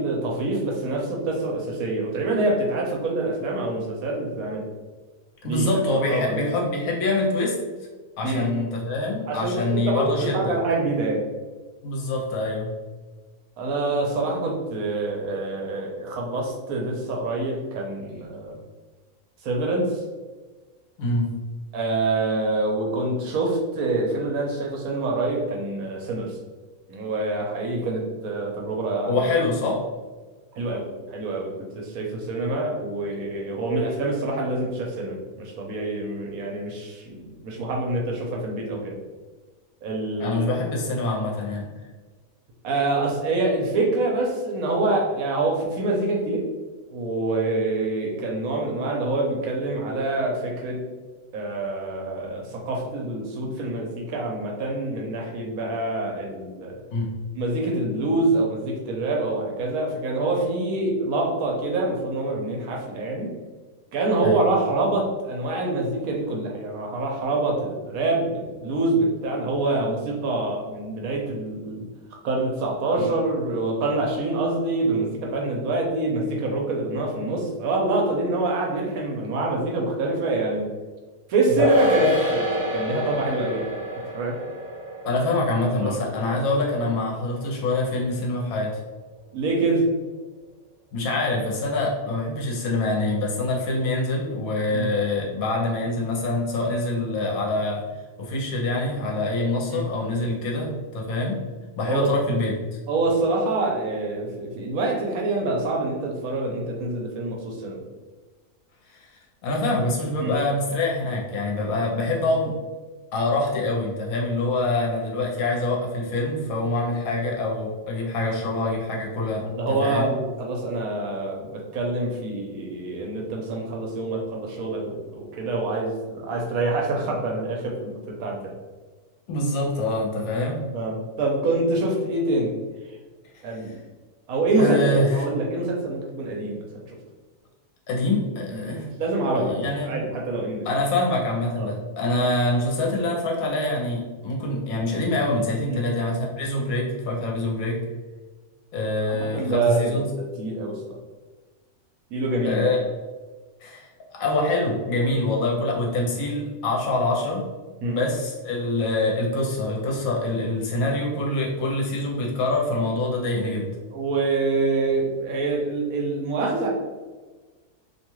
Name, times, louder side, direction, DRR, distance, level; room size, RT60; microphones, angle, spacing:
voice 1, 0.0-4.6 5.4-5.7 5.9-6.5 8.2-8.5 9.3-11.2 13.6-18.6 19.4-20.0 21.7-26.4 26.9-29.2 30.6-39.0 39.8-40.4 42.6-46.5 46.9-50.8 51.3-56.8 57.3-63.3 63.9-71.9 72.2-80.7 81.3-83.7 84.1-84.4 85.8-86.0 89.3-89.8 94.7-94.9 99.7-99.8 101.9-102.1 102.9-107.8 110.2-110.3 119.5-128.5 130.7-132.5 133.4-133.7 134.3-136.6 136.9-137.0 138.5-140.7 141.6-141.7 145.7-145.8 149.0-151.0 152.1-152.6 155.1-155.3 157.8-158.0 163.9-166.7, right 2 dB, 75° right, -1 dB, 1.0 m, -26 dB
voice 2, 5.4-7.5 8.2-10.6 11.8-12.7 21.0-21.3 29.1-29.8 40.2-41.7 56.9-57.1 64.2-64.4 73.0-73.1 81.5-81.6 85.0-88.8 90.9-97.9 98.2-101.4 101.8-102.6 108.9-109.1 109.4-112.6 113.1-120.1 129.3-130.6 133.3-133.4 134.5-135.1 137.9-138.9 139.4-140.0 140.7-147.8 148.7-150.1 152.4-152.8 153.6-153.9 154.1-157.5 157.8-163.7, left 2 dB, 75° left, -2 dB, 1.0 m, -25 dB
sound 1, 81.6-88.2 88.5-88.6, left 1 dB, 10° right, 1.1 m, -27 dB
2.6 x 2.3 x 3.0 m, 1.3 s
omnidirectional pair, 1.6 m